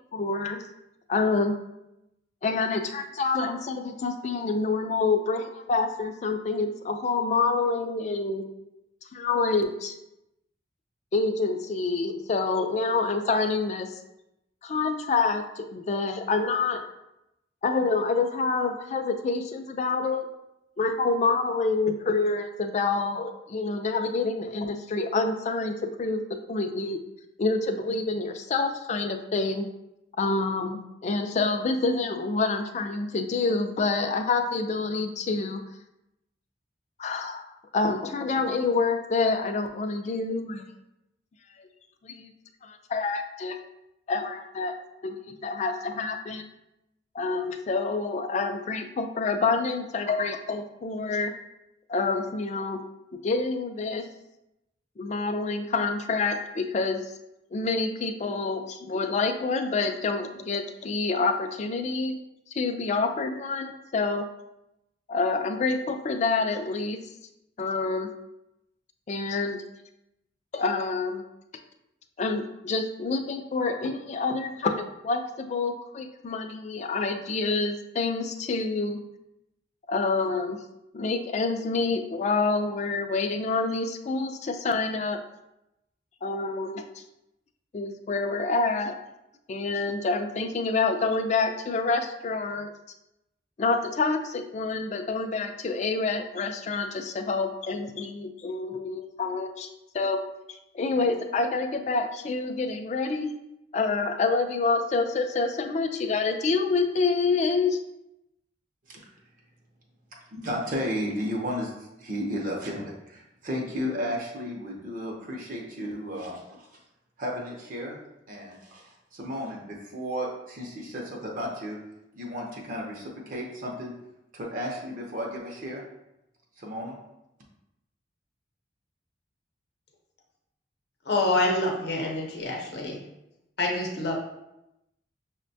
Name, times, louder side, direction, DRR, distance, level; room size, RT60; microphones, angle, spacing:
voice 1, 0.1-0.6 1.1-1.6 2.4-8.5 9.1-9.9 11.1-13.9 14.6-16.8 17.6-20.3 20.8-27.0 27.4-29.7 30.2-35.6 37.0-40.7 42.0-42.3 42.6-43.6 44.1-44.7 45.0-46.5 47.1-51.3 51.9-52.8 53.2-54.1 55.0-57.0 57.5-62.1 62.5-64.3 65.1-67.0 67.6-68.1 69.1-69.6 70.5-71.2 72.2-79.0 79.9-80.6 80.9-85.2 86.2-86.8 87.7-89.0 89.5-92.7 93.6-99.7 99.9-100.2 100.7-103.3 103.7-107.8, left 3 dB, 40° left, 6 dB, 0.3 m, -27 dB
voice 2, 110.3-116.7 117.2-118.0 118.3-121.8 122.1-123.9 124.3-125.8 126.6-127.0, equal, 45° right, -1 dB, 0.6 m, -33 dB
voice 3, 131.1-133.0 133.6-134.2, left 2 dB, 60° left, 0 dB, 0.7 m, -26 dB
6.0 x 2.1 x 2.6 m, 0.88 s
head